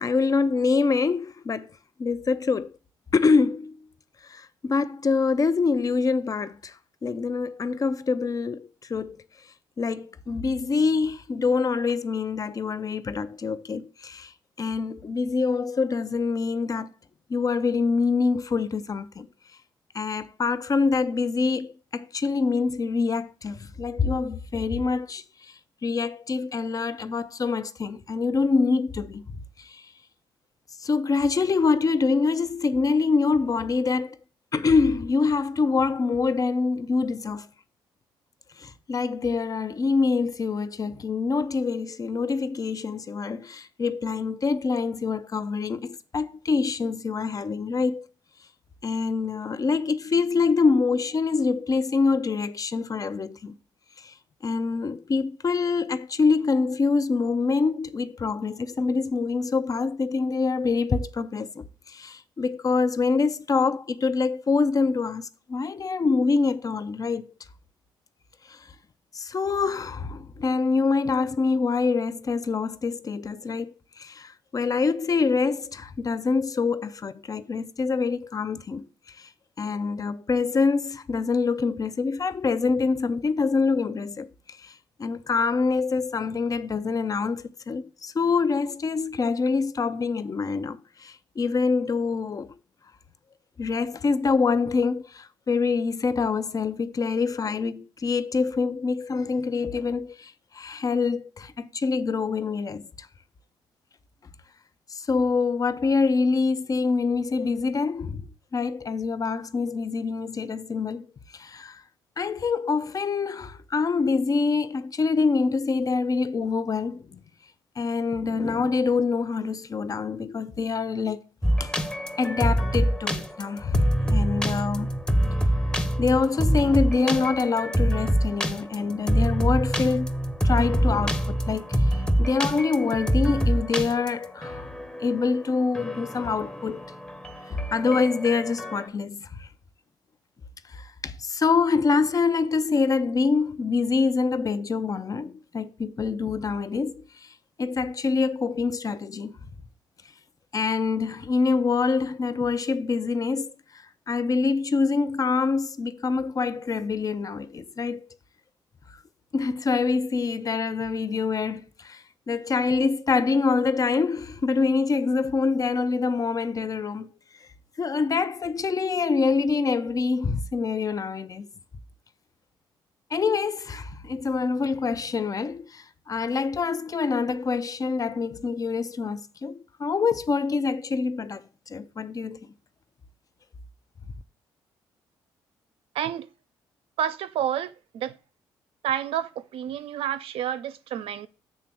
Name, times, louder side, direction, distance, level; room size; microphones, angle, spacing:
voice 1, 0.0-1.7 2.0-2.7 3.1-3.8 4.2-6.8 7.0-9.2 9.8-16.9 17.3-19.3 19.9-29.2 29.6-29.9 30.8-34.2 34.5-37.5 38.6-48.1 48.8-53.6 54.0-54.1 54.4-67.3 68.5-68.7 69.1-79.3 79.6-92.5 93.6-103.1 104.9-111.1 111.3-111.8 112.2-117.2 117.8-121.2 121.6-121.7 122.2-124.9 126.0-130.1 130.4-131.9 132.2-134.7 135.0-136.8 137.5-139.5 140.7-149.4 150.5-158.1 159.3-167.1 167.8-171.5 173.1-182.5, left 4 dB, 35° left, 0.6 m, -25 dB
sound 1, 121.4-138.9, equal, 10° left, 0.9 m, -25 dB
voice 2, 185.9-186.3 187.0-188.2 188.8-191.3, right 9 dB, 70° right, 0.5 m, -29 dB
7.4 x 3.4 x 6.0 m
supercardioid pair, 55°, 10 cm